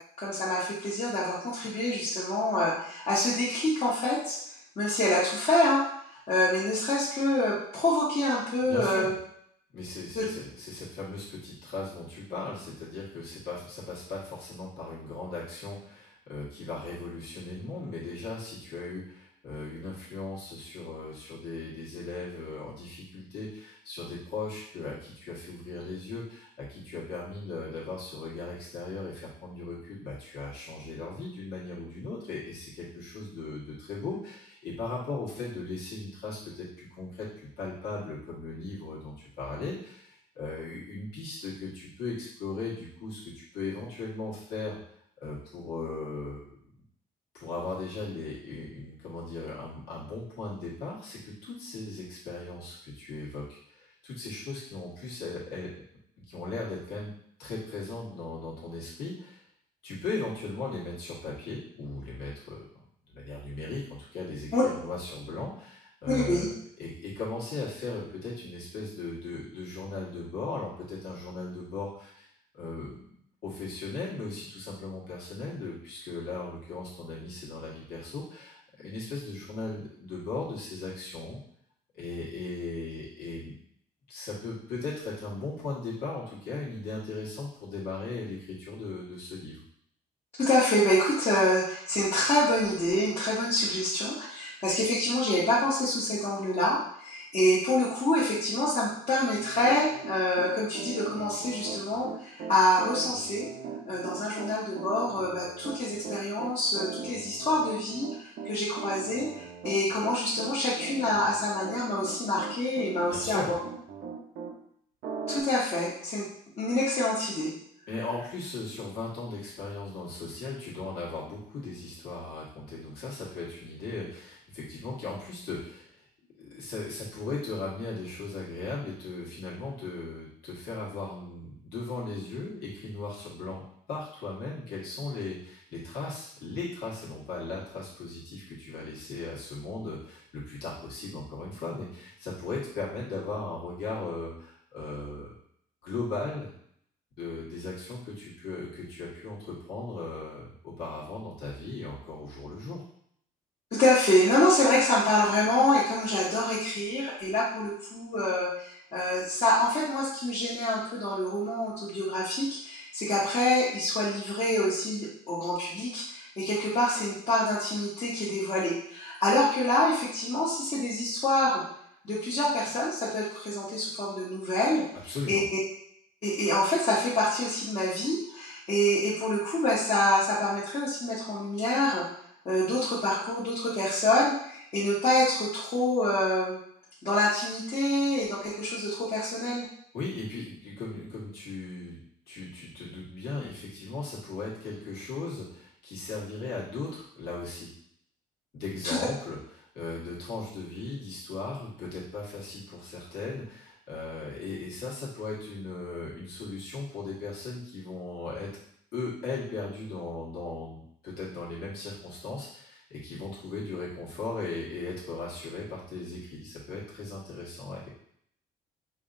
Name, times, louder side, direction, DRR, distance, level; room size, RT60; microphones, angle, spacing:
voice 1, 0.2-4.4 4.8-5.8 6.3-9.1 10.1-10.2 64.5-64.6 66.1-66.5 90.4-103.5 103.8-113.4 115.3-116.3 116.6-117.5 153.7-171.6 172.0-174.8 175.3-175.4 176.2-182.0 182.4-186.6 187.0-189.6 198.8-199.0, left 1 dB, 40° left, -8 dB, 1.1 m, -26 dB
voice 2, 8.7-9.1 9.7-44.8 45.2-46.5 47.3-55.7 56.3-57.1 57.4-59.4 59.8-62.6 63.1-66.5 66.8-72.2 72.5-73.0 73.4-81.4 81.9-83.5 84.1-89.6 113.1-113.5 117.9-126.0 126.4-133.6 133.9-145.3 145.8-146.5 147.2-152.8 175.0-175.5 189.9-192.0 192.3-197.7 198.5-208.5 208.9-217.8, left 3 dB, 90° left, -6 dB, 1.6 m, -38 dB
Piano, 99.4-114.5 115.0-115.4, right 6 dB, 70° right, 0.6 m, -39 dB
5.3 x 2.8 x 2.6 m, 0.66 s
cardioid pair, 160°, 16 cm